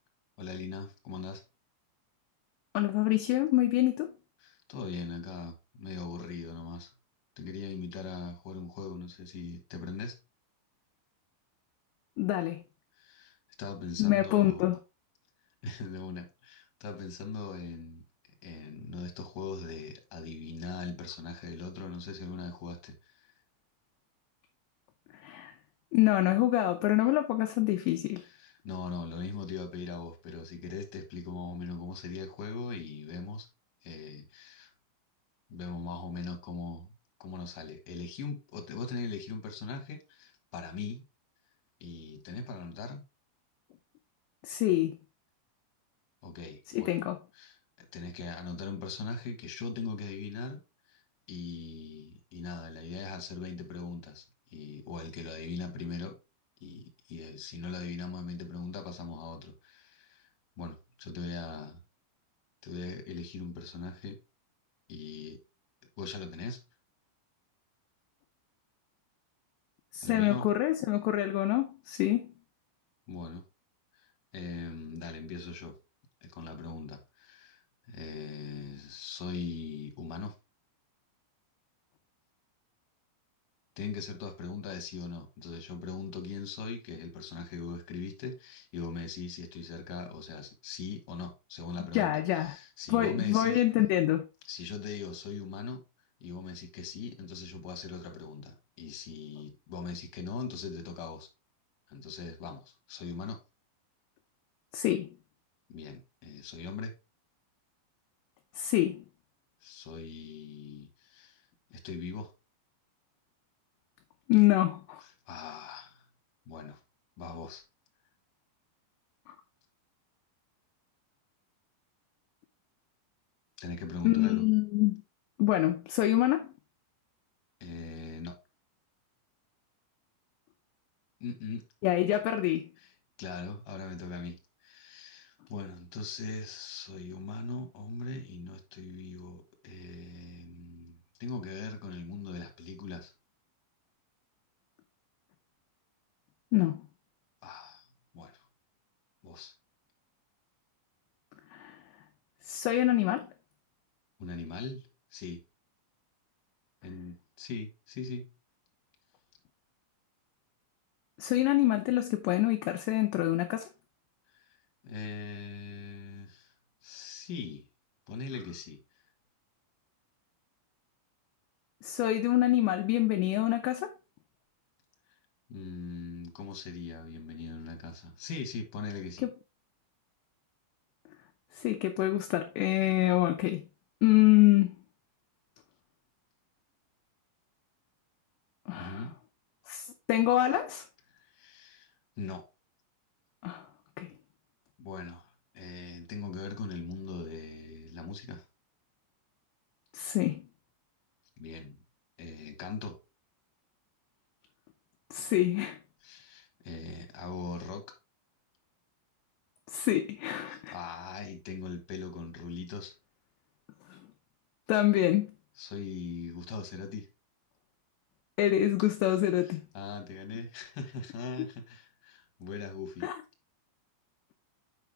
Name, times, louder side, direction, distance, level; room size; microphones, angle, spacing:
voice 1, 0.4-1.4 4.4-6.9 7.4-10.2 13.0-14.7 15.6-18.0 18.4-23.3 28.2-33.5 33.8-34.7 35.5-36.9 37.2-41.0 41.8-43.0 46.2-47.0 47.3-50.6 50.9-51.0 51.3-56.2 56.6-60.3 60.6-61.8 62.6-64.2 64.9-65.4 66.0-66.6 70.0-70.5 73.1-73.4 73.9-74.1 74.3-75.8 76.2-77.6 77.9-80.4 83.8-93.6 94.4-95.8 96.2-101.3 101.9-103.4 105.7-106.9 109.6-111.4 111.7-112.3 115.0-116.1 116.5-116.8 117.2-117.6 123.6-124.5 127.6-128.4 131.2-131.6 132.8-132.9 133.2-143.1 147.4-147.9 148.1-148.5 149.2-149.5 154.2-155.4 156.8-158.3 164.3-164.5 164.8-166.5 166.8-167.6 168.1-168.8 175.5-179.3 188.7-189.1 191.1-191.9 192.2-192.4 194.8-198.5 201.4-201.8 202.2-203.0 206.0-207.9 210.5-212.9 215.6-217.1 219.4-223.1, left 4 dB, 65° left, 2.4 m, -40 dB
voice 2, 2.7-4.1 12.2-12.6 14.0-14.8 25.2-25.5 25.9-28.2 44.4-45.0 46.7-47.2 69.9-72.3 91.9-92.6 92.9-94.2 104.7-105.1 108.6-109.0 114.3-115.0 119.3-119.4 124.0-125.0 125.4-126.5 131.8-132.7 146.5-146.9 151.5-151.8 152.5-153.3 161.2-163.7 171.8-173.9 181.5-183.6 184.0-184.7 188.7-189.0 189.7-190.8 193.4-193.7 194.0-194.1 199.9-200.4 205.1-205.8 209.7-210.7 213.9-214.0 214.7-215.3 218.4-219.6 223.0-223.2, left 15 dB, 80° left, 2.6 m, -26 dB
8.1 x 5.8 x 3.4 m
omnidirectional pair, 5.6 m